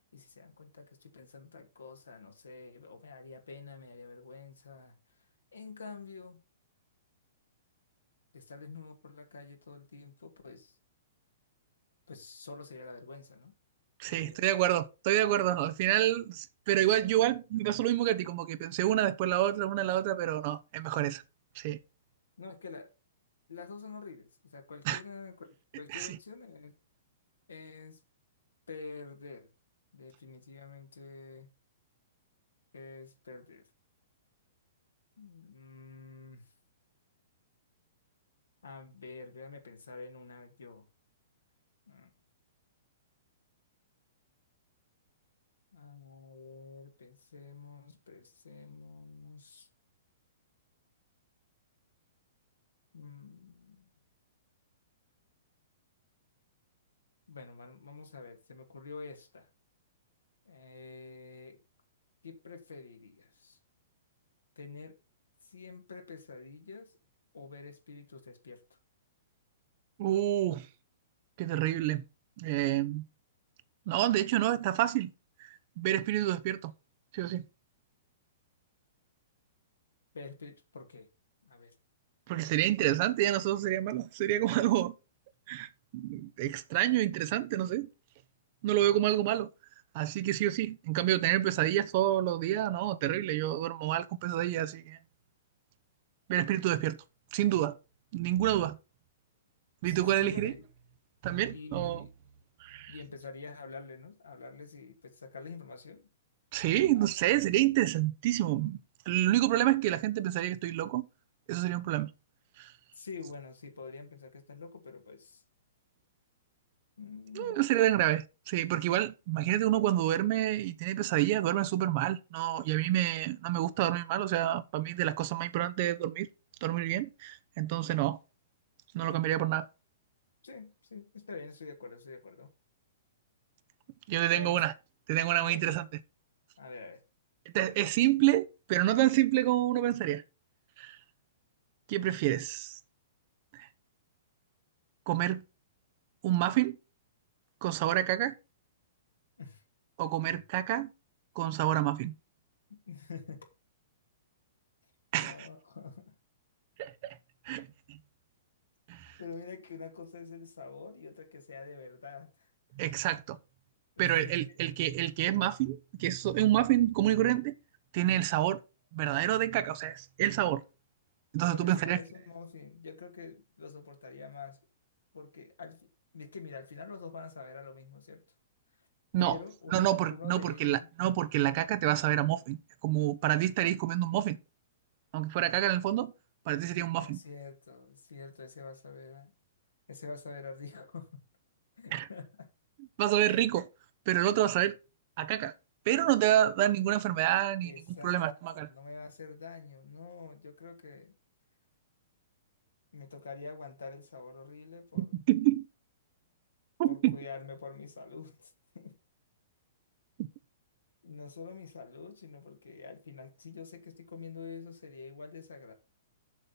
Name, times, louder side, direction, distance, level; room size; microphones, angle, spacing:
voice 1, 0.1-4.9 5.5-6.4 8.3-10.8 12.1-13.5 14.0-14.4 22.4-22.9 23.5-26.8 27.5-28.0 28.7-29.5 29.9-31.5 32.7-33.6 35.2-36.4 38.6-40.9 41.9-42.1 45.7-49.7 52.9-53.9 57.3-59.5 60.4-61.6 62.2-63.6 64.6-65.0 65.4-66.9 67.3-68.8 80.1-81.1 81.4-81.7 99.9-100.6 101.5-102.1 102.9-106.1 106.7-107.1 113.0-115.4 117.0-117.6 130.4-132.5 134.3-134.6 135.4-135.9 136.6-137.0 149.4-149.6 150.2-150.4 152.7-153.5 155.1-156.1 159.2-162.5 164.0-164.5 171.4-174.6 175.1-175.9 176.1-178.2 179.2-180.9 187.0-189.3 189.9-191.2 191.8-192.5 193.3-193.4 197.6-201.1 202.9-205.2 206.9-209.0 211.0-215.7, left 4 dB, 75° left, 2.2 m, -47 dB
voice 2, 14.0-21.2 21.6-21.8 24.9-25.0 25.9-26.2 70.0-70.7 71.4-72.0 72.4-73.0 73.9-75.1 75.8-76.7 77.1-77.4 82.3-84.9 85.5-87.9 88.6-89.5 89.9-95.0 96.3-97.0 97.3-97.8 98.1-98.8 99.8-100.5 101.2-102.0 102.6-102.9 106.5-108.8 109.1-111.1 111.5-112.1 112.6-112.7 117.3-126.3 126.6-128.2 128.9-129.7 134.1-134.7 135.1-135.8 137.5-140.2 140.8-141.0 141.9-142.8 143.5-143.7 145.1-145.4 146.2-146.8 147.6-148.3 150.0-150.9 151.4-152.1 155.1-155.5 156.8-157.2 157.5-158.0 158.9-159.1 162.8-163.4 164.0-167.5 167.9-168.6 168.9-170.6 171.3-172.0 179.1-179.4 179.7-184.4 185.1-186.1 186.5-187.2 191.9-192.1 193.0-193.6 194.1-194.8 195.2-195.5 195.9-197.7 198.0-198.7 204.9-205.7 206.8-207.2 210.2-210.3, right 14 dB, 45° right, 0.8 m, -28 dB
7.3 x 6.6 x 5.7 m
figure-of-eight pair, 110°, 0 cm